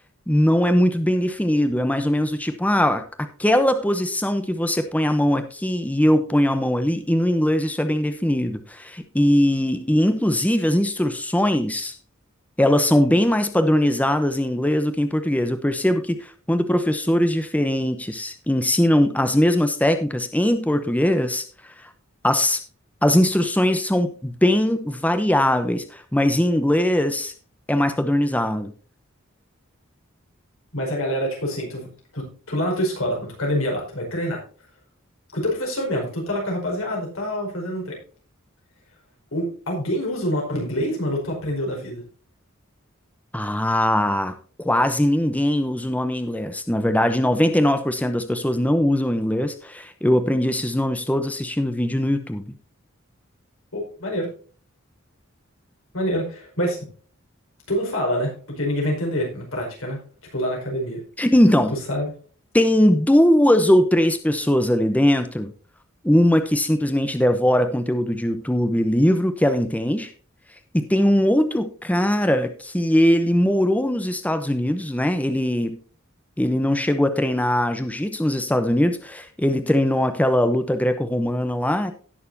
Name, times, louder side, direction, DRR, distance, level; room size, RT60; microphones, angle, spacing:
voice 1, 0.3-12.0 12.6-21.4 21.8-21.9 22.2-22.6 23.0-27.3 27.7-28.7 43.3-52.5 61.2-61.7 62.5-65.5 66.0-70.1 70.7-75.8 76.4-81.9, left 1 dB, 5° left, 8 dB, 0.7 m, -20 dB
voice 2, 30.7-34.4 35.3-38.0 39.3-42.0 53.7-54.3 55.9-56.9 57.7-60.0 60.3-61.0 61.7-62.1, equal, 80° left, 0 dB, 5.0 m, -26 dB
17.5 x 6.7 x 2.7 m, 0.40 s
head